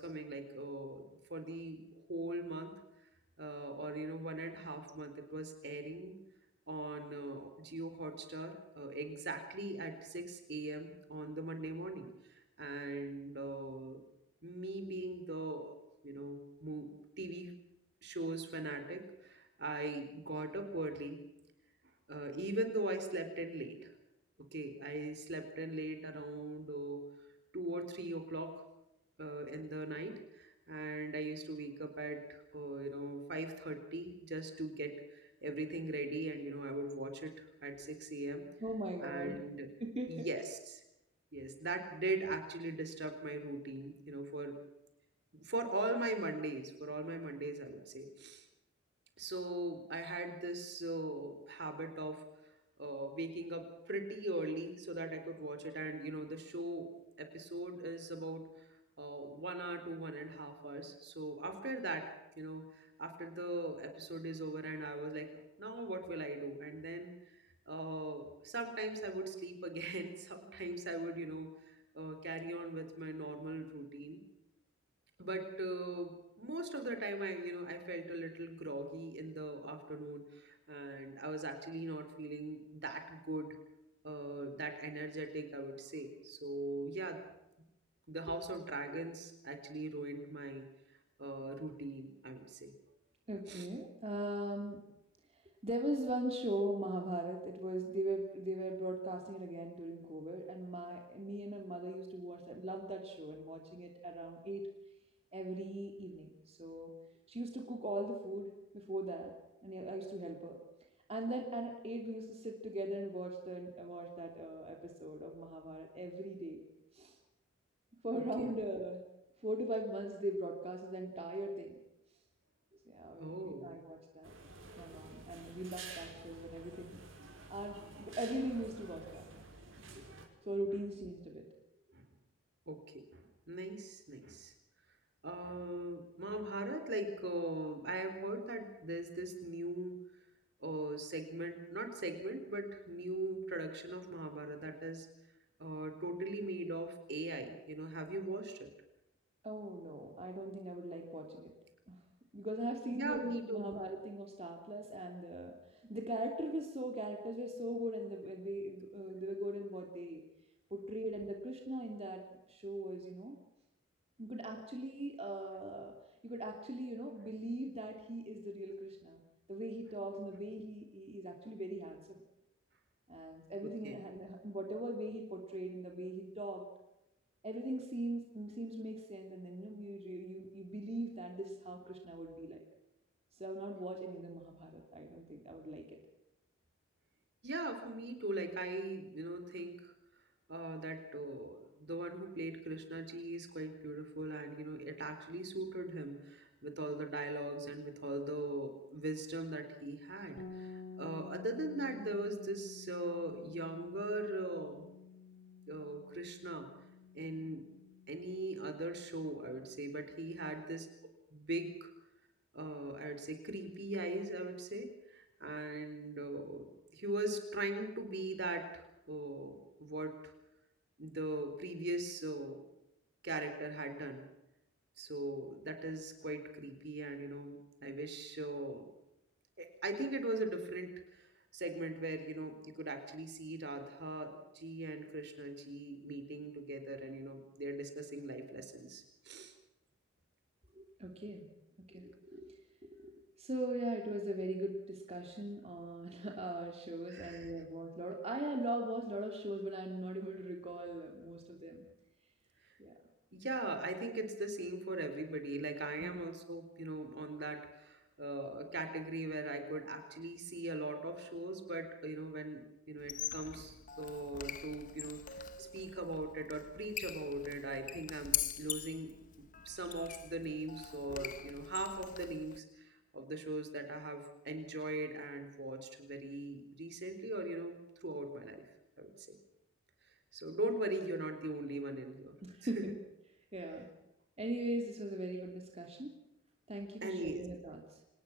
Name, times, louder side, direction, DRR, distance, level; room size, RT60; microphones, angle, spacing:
voice 1, 0.0-2.7 3.4-6.1 6.7-12.1 12.6-14.0 14.4-15.7 16.0-16.9 17.2-17.5 18.0-21.2 22.1-23.9 24.5-27.0 27.5-28.5 29.2-37.3 37.6-38.4 39.0-39.7 40.1-40.8 41.3-44.6 45.3-48.4 49.2-52.2 52.8-56.9 57.2-58.5 59.0-62.1 62.4-65.3 65.6-67.1 67.7-74.2 75.2-83.5 84.0-87.2 88.1-90.7 91.2-92.7 93.5-93.7 118.1-118.5 123.2-123.8 129.7-129.8 131.9-132.1 132.7-134.5 135.2-140.0 140.6-145.1 145.6-148.7 152.9-153.7 173.6-174.0 187.4-189.9 190.5-204.9 205.7-206.7 207.1-207.6 208.1-210.9 211.3-211.9 212.5-220.1 221.0-222.7 223.2-224.3 225.0-228.9 229.6-239.5 247.1-247.5 253.3-269.1 269.4-278.6 279.0-279.4 280.3-282.4 282.7-282.9 287.0-287.5, right 2 dB, 55° right, 8 dB, 4.2 m, -41 dB
voice 2, 38.6-39.5 39.8-40.3 88.9-89.0 93.3-94.8 95.6-104.7 105.3-106.9 107.3-109.3 109.6-110.6 111.1-116.6 116.9-117.2 118.0-119.0 119.4-121.8 122.8-124.3 124.7-127.0 127.5-129.3 129.9-130.1 130.4-131.4 149.4-151.5 151.9-152.0 152.3-160.2 160.7-163.4 164.2-165.9 166.2-169.2 169.5-172.2 173.1-176.7 177.4-182.6 183.4-186.0 240.7-241.5 241.8-242.5 243.4-251.9 252.8-252.9 256.0-256.2 271.1-271.3 282.4-282.9 283.5-283.9 284.4-286.1 286.7-288.0, right 1 dB, 30° right, 2 dB, 3.1 m, -41 dB
sound 1, 124.2-130.3, right 3 dB, 85° right, 5.6 m, -52 dB
sound 2, 200.4-210.1, left 5 dB, 55° left, 3.1 m, -53 dB
Squeak, 263.0-272.6, left 10 dB, 40° left, 1.0 m, -43 dB
27.0 x 19.5 x 6.1 m, 0.86 s
head